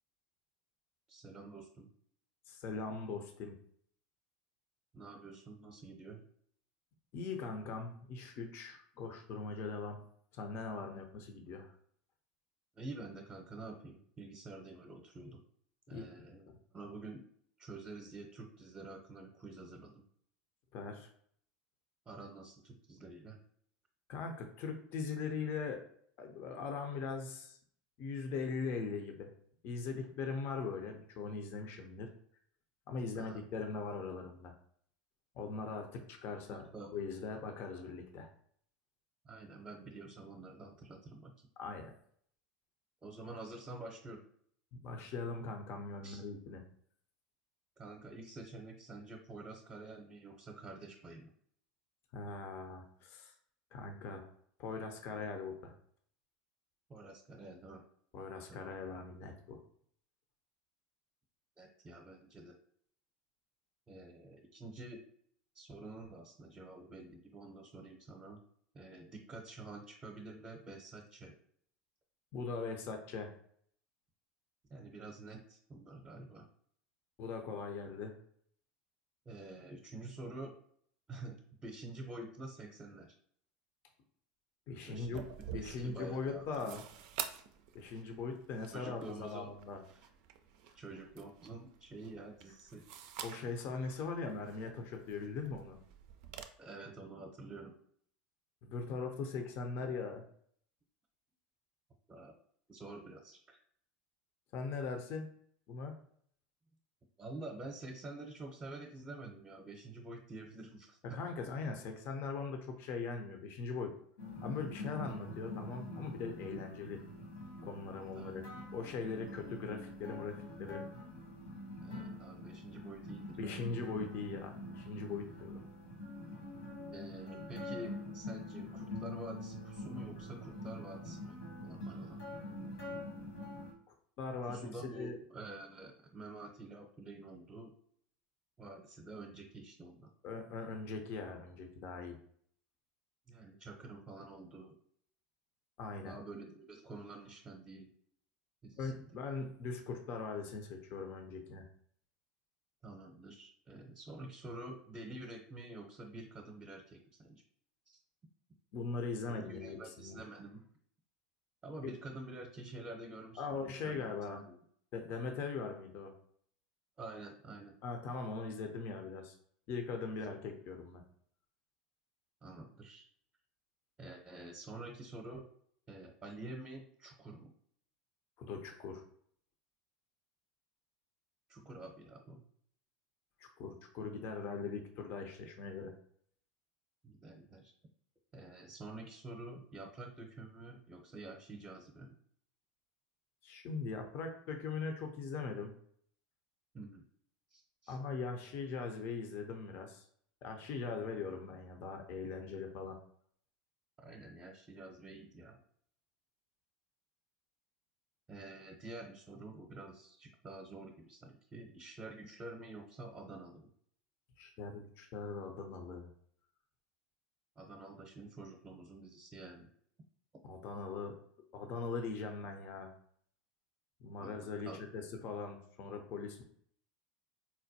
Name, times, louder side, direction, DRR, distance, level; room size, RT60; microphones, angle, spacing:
voice 1, 1.1-1.9 4.9-6.2 12.7-15.4 15.9-17.2 17.6-20.0 22.1-23.4 33.1-33.4 36.5-36.9 39.2-41.3 43.0-44.2 46.0-46.2 47.8-51.3 56.9-57.8 58.5-58.8 61.6-62.5 63.9-65.0 65.5-68.4 68.7-71.3 74.7-76.5 79.2-80.5 81.1-83.1 84.9-86.8 88.7-89.5 89.9-90.1 90.7-92.8 96.6-97.7 102.1-102.3 102.7-103.6 107.2-111.2 118.1-118.3 121.8-123.6 126.9-131.4 131.6-132.2 134.4-137.7 138.6-140.1 143.3-144.7 146.0-147.9 148.6-148.9 152.8-157.4 157.9-158.0 159.3-160.7 161.6-164.6 167.0-167.8 172.4-173.1 174.0-175.5 175.9-177.5 181.5-182.5 187.0-187.7 188.3-192.1 196.7-197.0 197.5-198.0 204.0-205.6 208.3-213.7 217.6-219.7 224.2-224.8, right 2 dB, 25° right, 1 dB, 0.7 m, -49 dB
voice 2, 2.5-3.5 7.1-10.0 10.3-11.7 15.9-16.1 16.5-16.6 20.7-21.1 24.1-25.8 26.2-27.6 28.0-29.3 29.6-32.1 32.9-34.5 35.4-36.6 36.9-38.3 41.6-41.9 44.8-46.6 52.1-53.3 53.7-54.3 54.6-55.7 58.1-59.6 72.3-73.3 77.2-78.1 84.7-85.2 85.5-86.8 87.7-89.8 93.2-95.8 98.6-100.2 104.5-105.3 105.7-106.0 111.1-113.9 114.4-117.0 117.6-118.4 118.7-120.8 123.4-125.6 134.2-135.2 140.2-142.2 145.8-146.2 148.8-151.7 158.7-160.2 163.4-164.4 164.9-166.1 167.8-169.3 169.7-171.0 178.4-179.0 183.4-185.9 193.4-195.7 197.9-200.0 200.4-203.0 214.4-216.1 220.4-221.2 221.5-222.9 224.0-226.4, left 4 dB, 50° left, 5 dB, 0.6 m, -41 dB
sound 1, 84.9-96.4, right 9 dB, 65° right, 0.4 m, -49 dB
sound 2, 114.2-133.7, left 1 dB, 80° left, 1.2 m, -45 dB
4.2 x 2.2 x 2.7 m, 0.62 s
hypercardioid pair, 95°, 5 cm